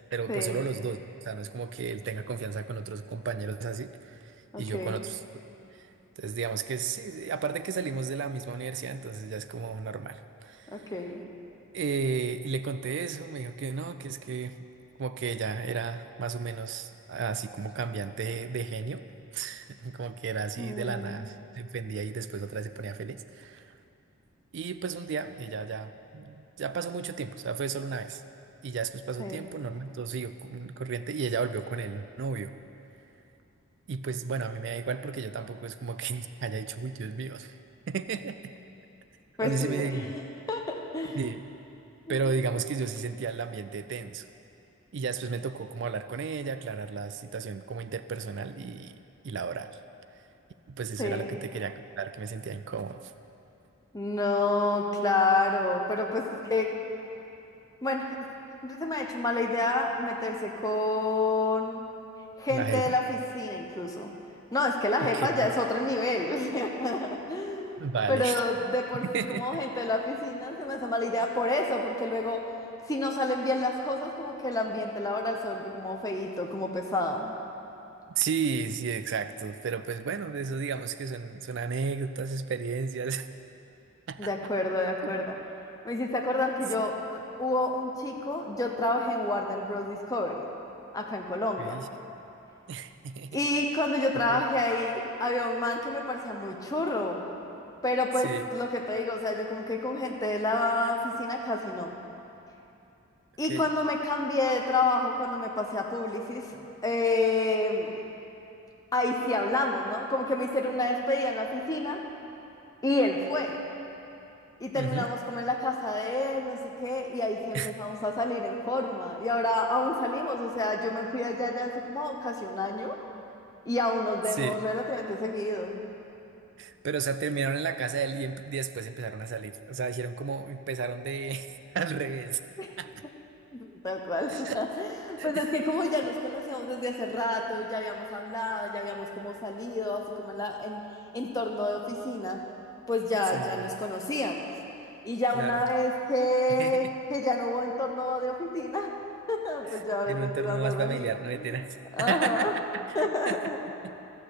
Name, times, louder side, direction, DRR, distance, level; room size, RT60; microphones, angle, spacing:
voice 1, 0.1-5.2 5.7-5.9 6.2-10.9 11.7-14.6 15.0-19.0 19.3-23.8 24.5-28.2 28.6-32.5 33.9-37.6 37.9-38.5 39.4-40.1 41.1-41.5 42.1-44.3 44.9-48.9 49.2-49.8 50.7-53.1 62.5-62.9 65.0-65.5 67.8-68.4 69.1-69.6 78.2-83.3 84.1-84.3 85.0-85.1 91.6-91.9 92.7-93.4 94.3-94.4 98.2-98.4 103.5-103.7 114.7-115.1 117.5-117.7 124.3-124.6 126.6-132.4 132.8-133.0 134.3-134.6 135.2-135.5 143.3-143.7 145.3-145.6 146.6-146.8 149.7-153.5, right 5 dB, 55° right, 11 dB, 0.4 m, -33 dB
voice 2, 4.5-5.0 10.7-11.2 20.6-21.2 29.2-29.4 39.4-40.2 40.5-41.2 42.1-42.2 51.0-51.3 53.9-56.7 57.8-58.2 58.6-61.8 62.4-64.1 64.5-67.8 68.1-69.0 69.3-72.4 72.9-77.3 84.2-85.4 85.8-90.5 90.9-91.8 93.3-97.3 97.8-101.9 103.4-106.4 106.8-107.9 108.9-112.0 112.8-113.6 114.6-122.9 123.7-125.8 132.6-132.7 133.5-140.8 141.1-142.4 142.9-144.5 145.0-148.9 149.3-151.1 151.4-151.5 152.0-152.5 152.9-153.6, left 2 dB, 15° left, 1 dB, 0.8 m, -29 dB
13.0 x 6.6 x 7.8 m, 2.8 s
head